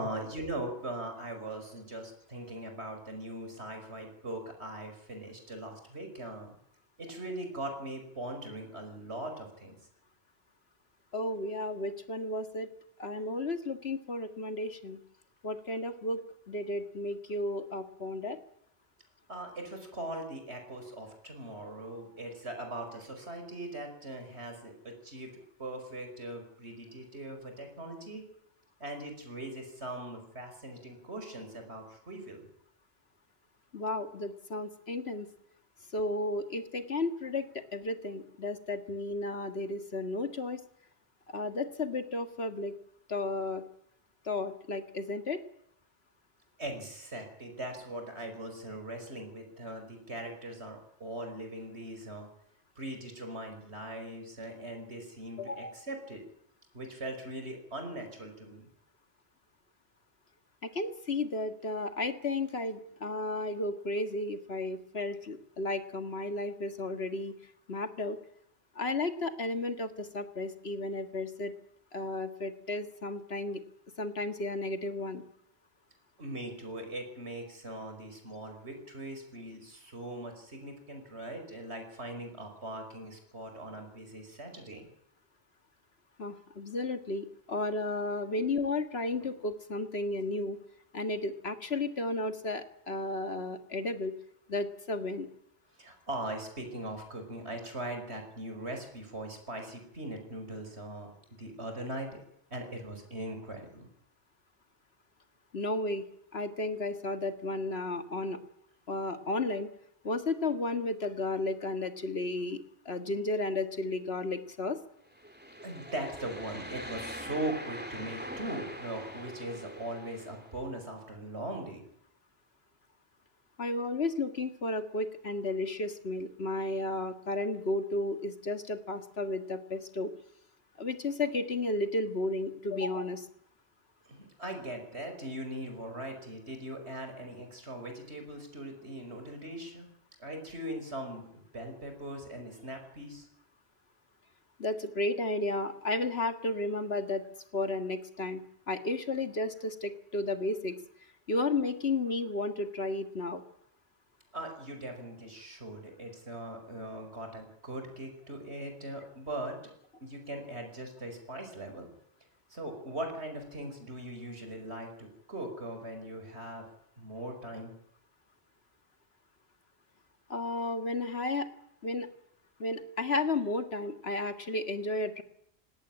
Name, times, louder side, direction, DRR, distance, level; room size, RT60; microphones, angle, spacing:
voice 1, 0.0-6.5 7.0-9.8 19.3-25.3 25.6-28.2 28.8-32.5 46.6-52.3 52.8-56.2 56.7-58.7 76.2-84.9 88.3-88.5 89.2-89.3 95.8-101.1 101.4-102.1 102.5-103.9 115.6-121.8 134.1-139.9 140.2-143.3 154.3-159.6 160.0-161.9 162.5-166.7 167.0-167.7, right 1 dB, 75° right, 5 dB, 5.7 m, -40 dB
voice 2, 11.1-12.7 13.0-15.0 15.4-16.2 16.5-18.4 33.7-35.3 35.9-40.6 41.3-42.7 43.1-43.6 44.3-45.4 55.4-55.7 60.6-67.3 67.7-68.2 68.8-71.5 71.9-73.6 74.0-75.2 86.2-90.6 90.9-94.1 94.5-95.3 105.5-106.1 106.3-108.4 108.9-109.7 110.0-114.8 123.6-130.1 130.8-133.3 144.6-147.2 147.5-148.4 148.7-150.8 151.3-153.4 170.3-171.5 171.8-172.1 172.6-175.2, left 2 dB, 70° left, 8 dB, 2.2 m, -33 dB
sound 1, 115.1-120.5, equal, 10° right, 3.2 m, -43 dB
19.0 x 17.5 x 10.0 m, 0.74 s
omnidirectional pair, 1.1 m